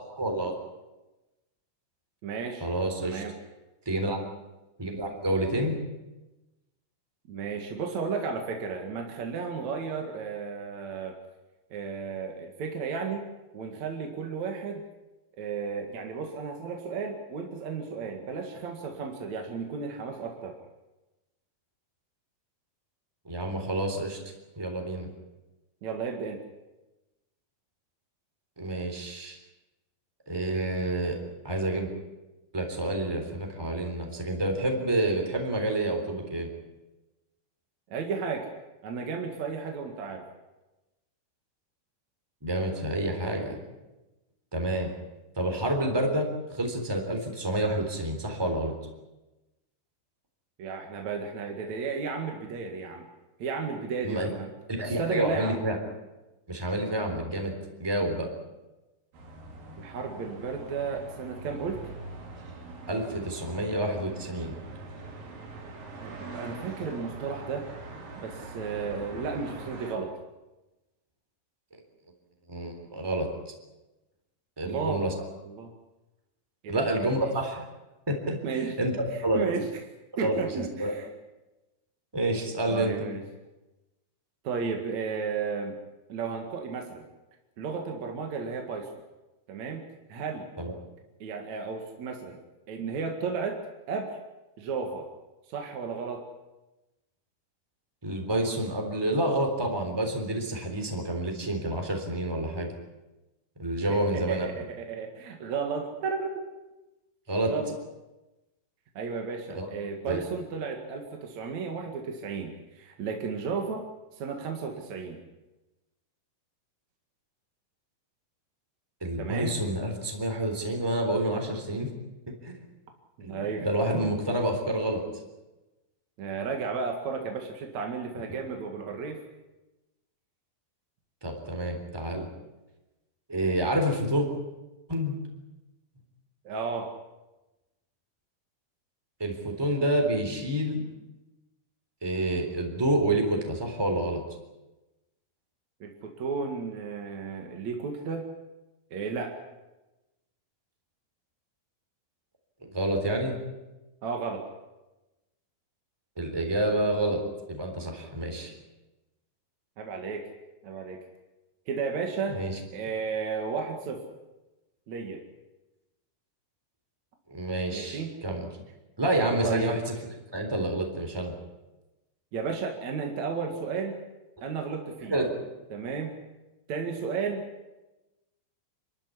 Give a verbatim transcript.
والله. ماشي. خلاص قشطة. تمام. تيجي نلعب تيجي نلعب جولتين. ماشي، بص هقول لك على فكرة، ما تخليها نغير آه، آه، الفكرة يعني، ونخلي كل واحد آه، يعني بص أنا هسألك سؤال وأنت اسألني سؤال، بلاش خمسة لخمسة دي عشان يكون الحماس أكتر. يا عم خلاص قشطة، يلا بينا. يلا ابدأ أنت. ماشي. إيه... عايز اجيب لك سؤال يلففك حوالين نفسك. انت بتحب بتحب مجال ايه او توبك ايه؟ أي حاجة، أنا جامد في أي حاجة وأنت عارف. جامد في اي حاجة. تمام. طب الحرب الباردة خلصت سنة ألف وتسعمية وواحد وتسعين، صح ولا غلط؟ يا احنا بقى ده احنا ده, ده ايه يا عم البداية دي يا عم، ايه يا عم البداية دي ما كلها، انت استنى ايوه، يا عامل لي عم. فيها مش عامل لي فيها يا عم الجامد، جاوب بقى. الحرب الباردة سنة كام قلت؟ ألف وتسعمية وواحد وتسعين. أنا فاكر المصطلح ده، بس آه، لا مش السنة دي غلط. مم، غلط. الجملة الله صح. الله. إيه لا، ده؟ الجملة صح. ماشي. انت غلط. ماشي. خلاص مش هسألك. ماشي، اسألني طيب انت. ماشي. طيب آه، لو هنقول مثلا لغة البرمجة اللي هي بايثون، تمام، هل طب يعني آه، أو مثلا إن هي طلعت قبل جافا، صح ولا غلط؟ البايثون قبل، لا غلط طبعا. بايثون دي لسه حديثة، ما كملتش يمكن عشر سنين ولا حاجة. الجافا من زمان قوي. غلط. غلط. غلط. ايوه يا باشا، غلط. آه، بايثون طلعت ألف وتسعمية وواحد وتسعين، لكن جافا سنة خمسة وتسعين. تمام. البايثون من ألف وتسعمية وواحد وتسعين وانا بقول من عشر سنين. ده الواحد من ايوه. مقتنع بافكار غلط. آه، راجع بقى افكارك يا باشا، مش انت عامل لي فيها جامد وبالعريف. طب تمام، تعال. إيه، عارف الفوتون؟ اه. الفوتون ده بيشيل إيه الضوء وليه كتلة، صح ولا غلط؟ الفوتون آه، ليه كتلة؟ آه لا. غلط يعني. اه غلط. الإجابة غلط، يبقى أنت صح. ماشي. عيب عليك عيب عليك. كده يا باشا ماشي. آه واحد صفر ليا. ماشي، ماشي. كمل. لا يا عم، ثانية، واحد طيب صفر. أنت اللي غلطت مش أنا. يا باشا، انا انت اول سؤال انا غلطت فيه، تمام، تاني سؤال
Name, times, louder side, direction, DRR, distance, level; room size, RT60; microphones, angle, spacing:
voice 1, 0.2-0.5 2.6-3.2 3.8-4.2 4.8-5.8 23.2-24.2 24.6-25.1 28.6-29.4 30.3-31.2 31.4-31.9 32.5-36.5 42.4-43.6 44.5-44.9 45.4-48.7 54.0-54.3 54.8-55.8 56.5-58.3 62.9-64.5 72.5-73.3 74.6-75.1 76.7-77.6 78.1-78.9 79.2-79.4 80.2-80.9 82.1-82.9 90.6-90.7 98.0-102.8 103.6-104.5 107.3-107.5 109.5-109.7 110.1-110.2 119.0-121.9 122.3-122.6 123.2-125.0 128.3-128.4 131.2-132.3 133.3-134.3 134.9-135.2 139.2-140.8 142.0-144.2 152.6-153.3 156.2-157.2 157.5-158.5 162.3-162.5 167.3-168.5 169.0-169.9 170.3-171.3 175.1-175.3, right 1 dB, 5° right, 3 dB, 3.4 m, -28 dB
voice 2, 2.2-2.7 3.0-3.3 7.3-11.1 11.7-13.3 13.5-14.8 15.4-20.6 25.8-26.4 37.9-38.5 38.8-40.2 50.6-53.1 53.4-54.5 54.8-55.6 59.8-61.8 66.0-67.7 68.1-70.2 74.6-75.0 75.5-75.7 76.6-76.9 77.1-77.3 78.4-78.8 79.1-79.7 80.2-81.1 82.7-83.2 84.4-85.8 86.1-87.0 87.6-88.9 89.5-89.8 90.1-90.5 91.2-92.4 92.7-93.6 93.9-94.2 94.6-95.1 95.5-96.3 103.9-106.5 107.5-107.7 108.9-113.9 114.1-115.2 119.2-119.6 123.2-123.7 124.0-124.1 126.2-129.2 136.4-136.9 145.8-148.3 148.9-149.4 154.0-154.5 159.8-160.3 160.6-161.0 161.7-162.4 162.7-164.0 164.9-165.2 167.7-168.1 169.4-169.8 172.3-174.0 174.4-175.2 175.7-176.1 176.7-177.4, right 5 dB, 60° right, 3 dB, 3.2 m, -33 dB
sound 1, 59.1-70.0, right 3 dB, 90° right, 4.8 m, -43 dB
27.5 x 13.0 x 10.0 m, 1.0 s
omnidirectional pair, 3.8 m